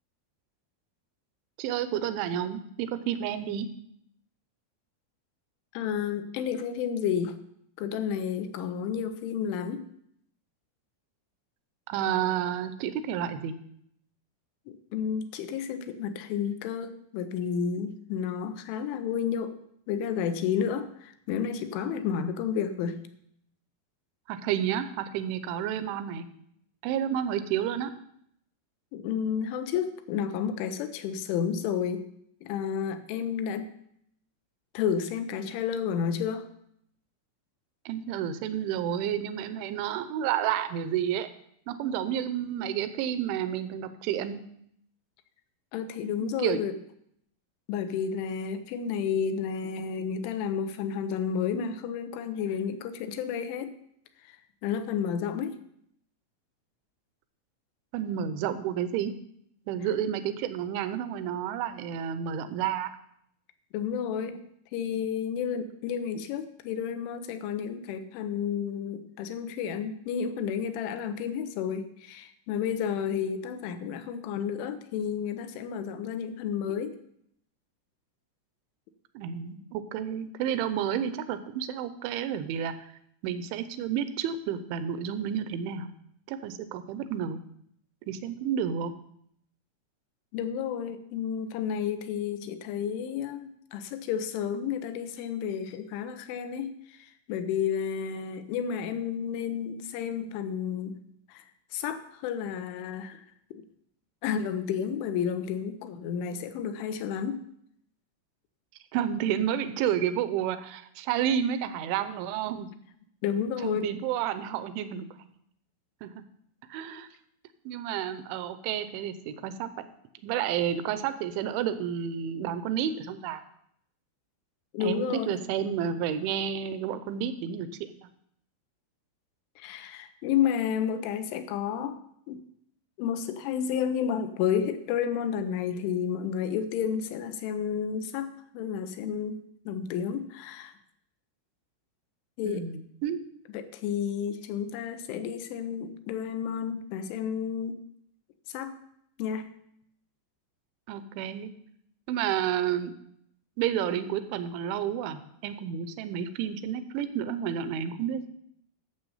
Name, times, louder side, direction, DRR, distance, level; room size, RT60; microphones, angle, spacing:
voice 1, 1.6-3.7 11.9-13.6 24.3-26.3 26.8-27.9 37.9-41.3 41.7-44.4 46.4-46.6 57.9-59.1 59.7-62.9 79.2-82.7 83.2-85.9 86.3-87.4 88.1-88.9 108.9-112.7 113.6-115.1 116.0-116.1 116.7-117.1 117.7-119.7 120.2-123.4 124.8-127.7 127.9-128.1 142.4-143.2 150.9-151.5 152.1-152.9 153.6-158.3, right 9 dB, 80° right, 11 dB, 2.9 m, -30 dB
voice 2, 5.7-7.4 7.8-9.9 14.7-19.5 19.9-23.0 28.9-32.0 32.4-33.7 34.7-36.5 45.7-46.7 47.7-53.8 54.2-54.4 54.6-55.6 63.7-64.4 64.7-77.0 90.3-101.0 101.3-101.4 101.7-103.2 103.5-103.6 104.2-107.4 113.2-113.9 124.7-125.4 129.6-132.0 132.3-132.4 133.0-140.7 142.4-142.7 143.5-147.8 148.5-148.7 149.2-149.5, left 7 dB, 80° left, 10 dB, 3.0 m, -31 dB
12.0 x 7.4 x 5.6 m, 0.71 s
omnidirectional pair, 5.9 m